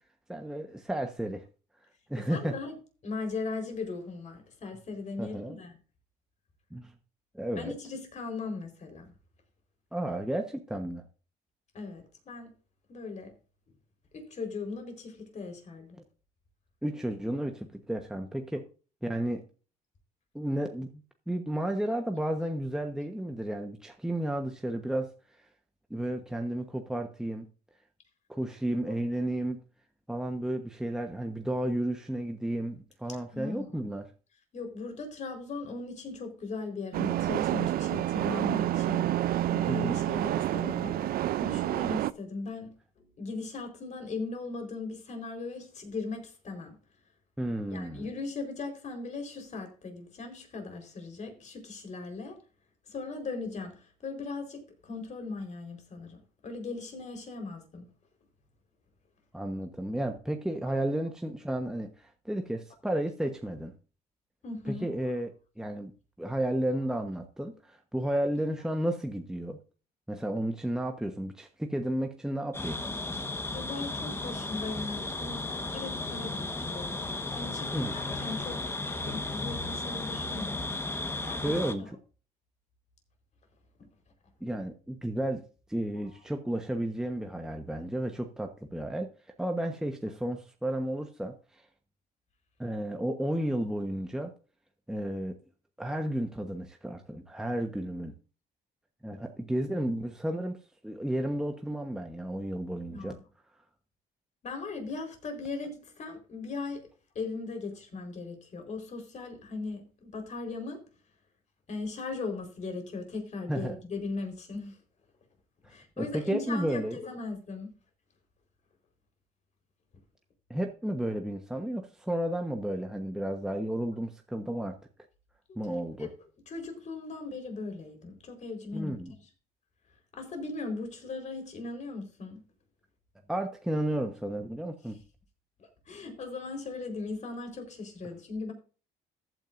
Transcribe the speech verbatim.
Sen böyle serseri. Ya sen daha maceracı bir ruhun var. Serseri demeyelim Aha, de. Ben hiç evet. risk almam mesela. Aa, gerçekten mi? Evet, ben böyle üç çocuğumla bir çiftlikte yaşardım. Üç çocuğunla bir çiftlikte yaşarım. Peki yani ne, bir macera da bazen güzel değil midir? Yani bir çıkayım ya dışarı biraz böyle kendimi kopartayım, koşayım, eğleneyim falan böyle bir şeyler. Hani bir dağ yürüyüşüne gideyim falan filan yok mu bunlar? Yok, burada Trabzon onun için çok güzel bir yer. Hani trekking için, tırmanmak için Hı böyle hı. şeyler istedim. Ama şunu demek istedim. Ben gidişatından emin olmadığım bir senaryoya hiç girmek istemem. Yani Hmm. yürüyüş yapacaksan bile şu saatte gideceğim, şu kadar sürecek, şu kişilerle. Sonra döneceğim. Böyle birazcık kontrol manyağıyım sanırım. Öyle gelişine yaşayamazdım. Anladım. Yani peki hayallerin için şu an hani dedik ki parayı seçmedin. Hı Peki hı. e, yani hayallerini de anlattın. Bu hayallerin şu an nasıl gidiyor? Mesela onun için ne yapıyorsun? Bir çiftlik edinmek için ne yapıyorsun? Ya daha çok başındayım Mert. O yüzden arada para biriktiriyorum. Hani çiftlik Hmm. derken çok büyük bir şey düşünmüyorum. Sen ne Yok, çok- düşünüyorsun? yani güzel, e, çok ulaşabileceğim bir hayal bence ve çok tatlı bir hayal. Ama ben şey işte sonsuz param olursa e, o on yıl boyunca e, her gün tadını çıkartırım. Her günümün. Yani gezerim. Sanırım yerimde oturmam ben ya on yıl boyunca. Ya, ben var ya bir hafta bir yere gitsem bir ay evimde geçirmem gerekiyor. O sosyal hani bataryamın e, şarj olması gerekiyor tekrar bir yere gidebilmem için. O E yüzden peki hep mi imkanı yok böyle? gezemezdim. Hep mi böyle bir insan yoksa sonradan mı böyle hani biraz daha yoruldum sıkıldım artık mı oldu? Hep çocukluğumdan beri böyleydim. Çok Hmm. evcimenimdir. Aslında bilmiyorum, burçlara hiç inanıyor musun? Artık inanıyorum sanırım biliyor musun? O zaman şöyle diyeyim, insanlar çok şaşırıyordu. Çünkü ben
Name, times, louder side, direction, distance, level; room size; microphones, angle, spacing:
voice 1, 0.3-1.5 2.1-2.5 5.2-5.6 6.7-6.9 7.3-7.7 9.9-11.0 15.9-16.0 16.8-18.6 19.0-19.4 20.3-25.1 25.9-27.5 28.3-29.6 30.1-34.0 39.7-40.0 47.4-48.1 59.3-63.7 64.7-65.3 65.6-65.9 66.2-69.6 70.1-72.9 77.7-78.0 81.4-81.8 84.4-85.4 85.7-89.1 89.4-91.3 92.6-94.3 94.9-95.4 95.8-98.1 99.0-100.6 100.8-103.2 113.5-113.7 115.7-117.0 120.5-124.7 125.6-126.1 128.7-129.1 133.3-135.0, right 1 dB, 5° right, 1.1 m, -32 dB
voice 2, 2.2-2.8 3.0-5.7 7.5-9.1 11.7-12.5 12.9-13.3 14.1-16.0 28.7-28.9 33.1-33.8 34.5-39.0 39.5-46.8 47.7-52.4 52.9-57.9 64.4-65.0 73.5-78.7 78.9-80.6 81.2-81.9 83.8-83.9 102.9-103.2 104.4-106.9 107.1-110.8 111.7-114.8 115.6-117.7 125.5-125.6 126.0-126.1 126.5-129.0 130.1-132.4 134.9-135.0 135.6-138.5, left 3 dB, 45° left, 4.4 m, -38 dB
sound 1, 36.9-42.1, right 13 dB, 60° right, 0.5 m, -28 dB
sound 2, 72.5-81.7, left 2 dB, 15° left, 1.3 m, -35 dB
14.5 x 9.1 x 2.6 m
cardioid pair, 110°, 17 cm